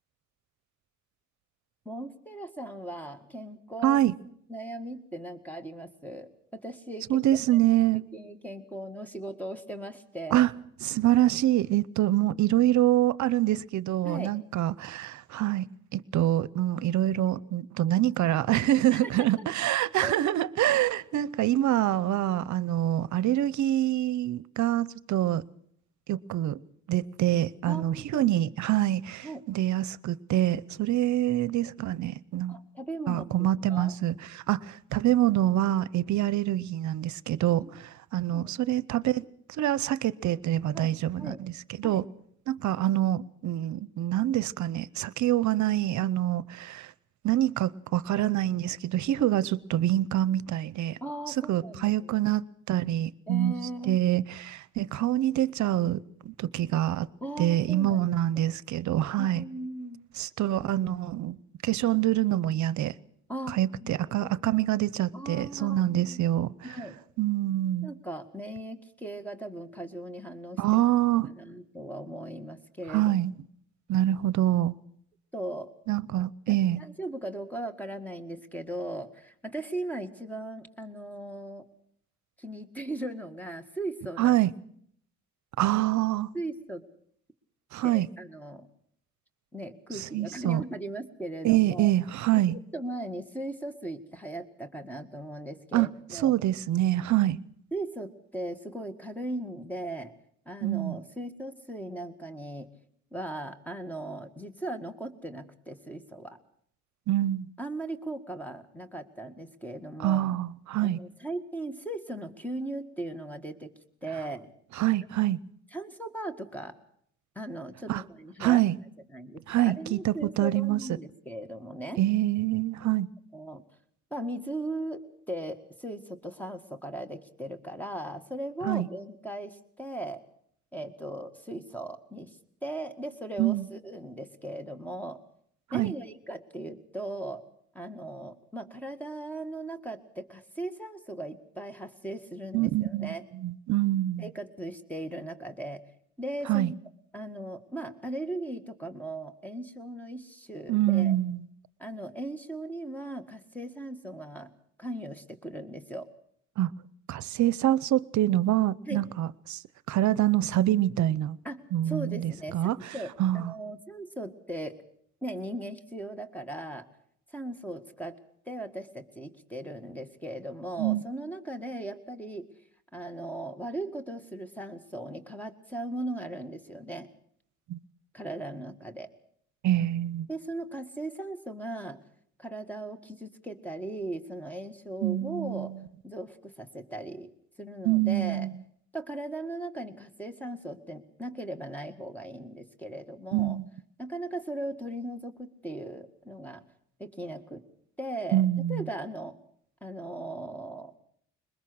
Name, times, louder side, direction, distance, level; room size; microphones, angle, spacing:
voice 1, 1.9-4.0 4.5-10.4 14.0-14.4 18.9-19.3 20.0-20.2 27.7-28.4 29.2-29.4 32.5-33.4 33.7-33.9 37.6-37.8 38.3-38.5 40.7-41.4 41.8-42.0 49.2-49.3 51.0-52.2 53.3-54.0 57.2-58.1 59.2-60.0 63.3-63.9 64.2-64.6 65.1-66.3 66.6-67.0 67.8-70.6 71.2-73.1 75.3-75.7 76.5-81.7 82.4-84.4 86.3-86.8 87.8-88.7 89.5-91.9 92.3-96.4 97.7-100.1 100.5-102.7 103.1-106.4 107.6-110.3 110.8-113.7 114.0-114.5 115.7-116.7 117.4-118.6 119.1-122.0 123.3-123.6 124.1-130.2 130.7-132.4 132.6-135.2 135.7-137.4 137.7-143.2 144.2-145.8 146.2-146.8 147.1-151.2 151.8-154.5 154.8-156.1 158.9-159.0 161.4-161.6 161.9-164.8 165.2-166.9 167.3-168.2 168.5-172.5 172.9-177.1 178.1-179.1 180.3-182.0 182.4-185.7 186.0-187.3 187.6-188.5 188.9-193.6 194.0-196.6 197.0-197.6 198.0-199.4 199.8-201.0, right 1 dB, 5° left, 1.9 m, -38 dB
voice 2, 3.8-4.1 7.1-8.0 10.3-10.5 10.8-15.6 15.9-25.4 26.1-26.6 26.9-32.6 33.1-42.0 42.5-46.9 47.2-51.0 51.5-53.5 53.9-57.1 57.4-59.4 60.2-61.4 61.6-62.9 63.5-66.5 67.2-67.9 70.6-71.3 72.9-73.3 73.9-74.7 75.9-76.8 84.2-84.5 85.6-86.3 87.7-88.1 89.9-90.6 91.4-92.6 95.7-97.4 100.6-101.0 107.1-107.5 110.0-111.0 114.8-115.4 117.9-118.0 118.4-118.8 119.5-120.8 122.0-123.1 128.6-128.9 133.4-133.7 135.7-135.9 142.5-144.3 146.5-146.7 150.7-151.5 156.6-156.7 157.1-159.6 159.9-161.4 161.7-162.8 163.2-163.5 170.8-171.0 177.7-177.8 179.6-180.3 185.0-185.8 187.8-188.5 193.3-193.7 198.3-198.9, right 13 dB, 70° right, 0.8 m, -26 dB
22.0 x 20.5 x 6.4 m
cardioid pair, 90°, 30 cm